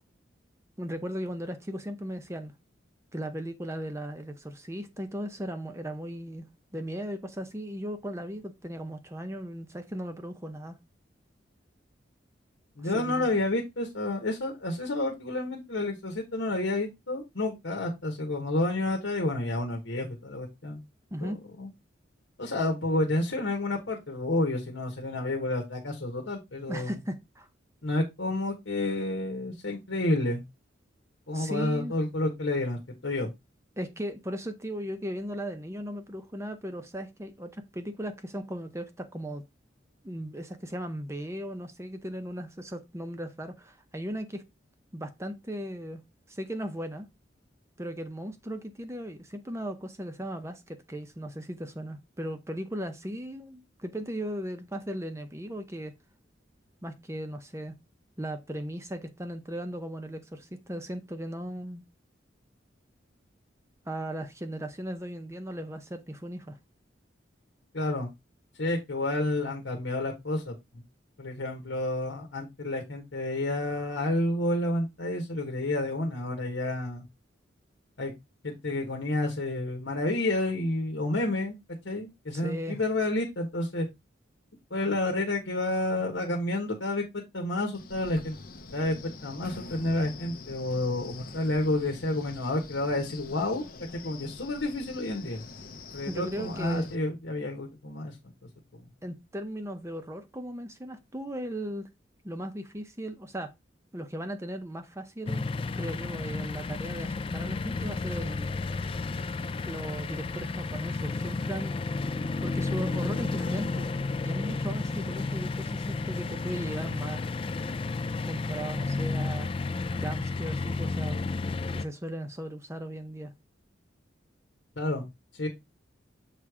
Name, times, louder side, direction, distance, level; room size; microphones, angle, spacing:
voice 1, 0.8-2.5 3.1-6.5 6.7-10.8 12.8-13.3 21.1-21.4 26.7-27.5 31.3-32.0 33.8-39.4 40.0-44.4 44.9-46.0 46.3-47.1 47.8-55.9 56.8-57.7 58.2-61.8 63.9-66.6 82.3-82.8 96.0-96.9 99.0-101.9 102.2-103.5 103.9-105.5 105.8-108.5 109.7-111.8 112.4-113.9 114.2-117.2 118.2-119.5 119.9-121.2 121.7-123.3, equal, 15° right, 0.6 m, -37 dB
voice 2, 12.8-20.8 21.2-21.7 22.4-26.9 27.8-30.4 31.3-33.3 67.7-68.1 68.6-70.5 71.2-77.0 78.0-78.1 78.4-81.6 81.8-83.9 84.7-87.0 87.3-88.4 88.7-88.9 89.2-93.6 94.0-95.4 95.9-98.1 124.8-125.1 125.4-125.5, left 2 dB, 75° left, 1.3 m, -30 dB
Wind, 87.7-96.9, left 3 dB, 50° left, 0.7 m, -45 dB
sound 1, 105.3-121.9, left 3 dB, 30° left, 0.3 m, -32 dB
7.2 x 3.2 x 4.8 m
head